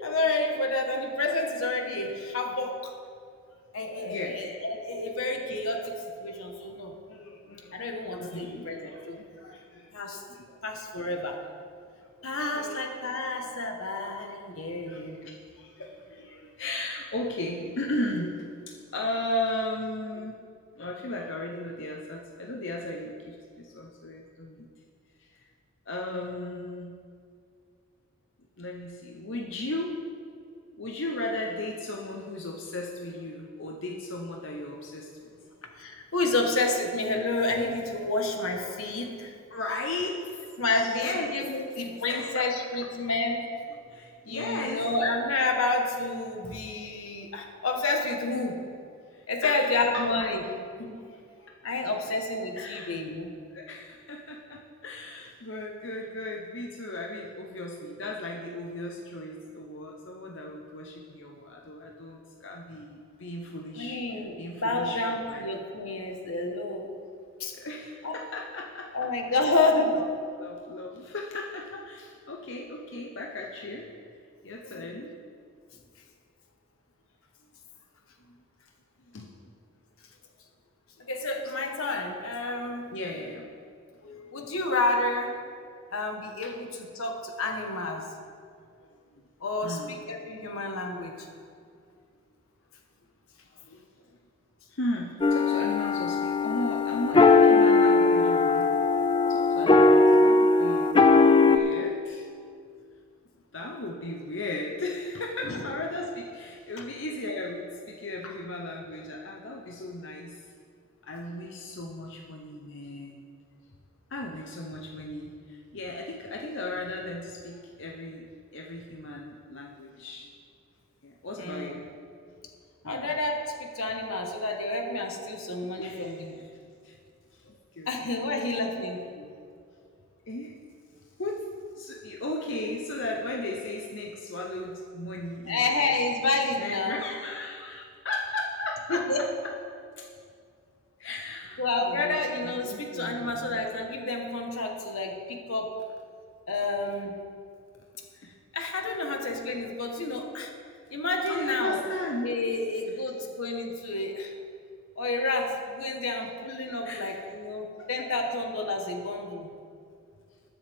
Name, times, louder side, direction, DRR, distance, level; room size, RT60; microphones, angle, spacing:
voice 1, 0.0-2.9 3.7-5.8 6.2-6.9 7.7-9.2 9.9-10.2 10.6-11.4 12.2-15.2 35.8-39.3 40.6-43.4 43.7-43.8 44.3-48.5 49.3-50.4 50.8-51.0 51.6-53.3 63.8-66.9 67.4-67.5 68.0-68.2 68.9-70.0 74.6-74.8 81.1-82.9 84.0-85.3 85.9-88.1 89.4-91.3 105.4-105.6 108.2-108.3 121.4-121.7 122.8-126.4 127.9-129.0 135.5-137.0 138.9-139.2 141.6-145.7 146.5-147.2 148.5-150.5 150.9-151.8 152.2-154.3 154.9-159.5, left 2 dB, 90° left, 2 dB, 1.5 m, -29 dB
voice 2, 3.9-4.4 4.9-5.1 5.6-5.8 7.1-7.8 8.2-10.6 12.0-12.1 12.5-12.8 13.4-13.7 14.6-20.4 20.8-24.7 25.2-25.3 25.9-27.0 28.6-30.0 30.3-30.4 30.7-35.5 39.5-41.3 42.1-42.5 43.9-44.9 49.1-50.0 51.1-51.6 52.6-53.0 53.5-65.0 65.3-65.4 67.5-68.9 69.8-70.1 70.4-73.9 74.4-75.1 78.3-78.4 79.1-79.3 82.9-83.5 86.4-86.5 89.6-90.0 93.5-93.9 94.7-98.7 99.3-101.0 101.4-102.3 103.5-110.4 111.0-113.2 114.1-118.2 118.5-120.3 121.0-121.9 122.8-123.1 125.8-126.2 126.8-127.0 127.3-127.4 127.7-127.9 128.8-128.9 129.2-129.3 130.3-130.6 131.2-131.5 131.7-136.0 136.6-139.1 140.0-140.1 141.0-143.7 148.2-148.3 151.2-152.3 156.8-157.3, left 2 dB, 60° left, 0 dB, 0.9 m, -36 dB
sound 1, 95.2-101.6, left 3 dB, 20° left, 0.4 m, -20 dB
20.5 x 7.0 x 3.6 m, 2.3 s
head